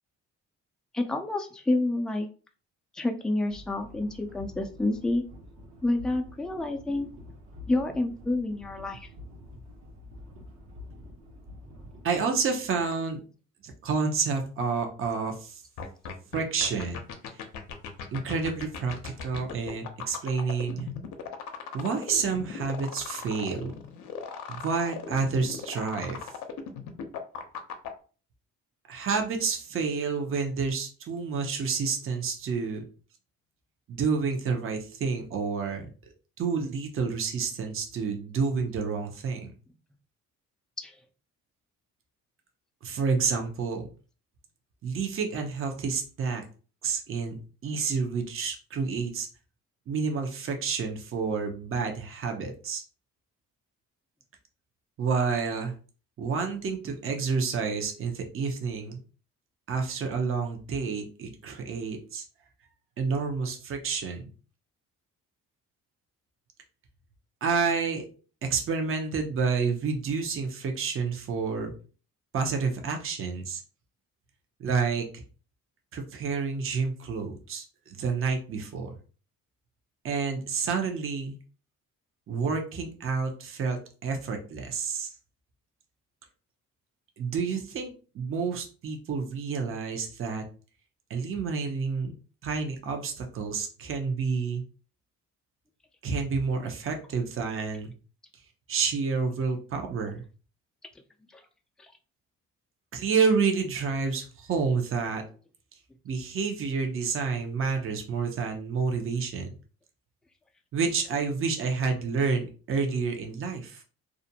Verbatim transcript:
It almost feels like tricking yourself into consistency without realizing you're improving your life. I also found the concept of, of friction incredibly practical in explaining why some habits fail, why others thrive. Habits fail when there's too much resistance to doing the right thing or too little resistance to doing the wrong thing. For example, leaving unhealthy snacks in easy reach creates minimal friction for bad habits, while wanting to exercise in the evening after a long day, it creates enormous friction. I experimented by reducing friction for positive actions like preparing gym clothes the night before, and suddenly working out felt effortless. Do you think most people realize that eliminating tiny obstacles can be can be more effective than sheer willpower? Clear really drives home that behavior design matters more than motivation, which I wish I had learned earlier in life.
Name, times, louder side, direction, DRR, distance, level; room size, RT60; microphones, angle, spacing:
voice 1, 0.9-2.3 2.9-5.2 5.8-7.1 7.7-9.0 40.8-40.9 101.3-101.4 101.8-101.9, left 2 dB, ahead, 4 dB, 0.3 m, -28 dB
sound 1, 3.5-12.1, left 2 dB, 65° right, 1.1 m, -47 dB
voice 2, 12.0-13.2 13.6-15.6 16.3-17.0 17.3-17.4 18.1-18.9 19.2-20.9 21.7-23.7 24.5-26.3 28.9-32.9 33.9-35.9 36.4-39.5 42.8-43.8 44.8-46.4 46.8-49.3 49.9-52.8 55.0-55.7 56.2-59.0 59.7-62.2 63.0-64.2 67.4-68.1 68.4-71.7 72.3-73.6 74.6-75.2 75.9-79.0 80.0-81.4 82.3-85.2 87.2-90.4 91.1-92.1 92.4-94.6 96.0-97.9 98.7-100.2 102.9-105.2 106.0-109.5 110.7-113.8, right 5 dB, 45° right, 3 dB, 0.6 m, -29 dB
sound 2, 15.8-27.9, left 7 dB, 75° left, 0.6 m, -38 dB
2.4 x 2.1 x 2.7 m, 0.37 s
cardioid pair, 90°, 30 cm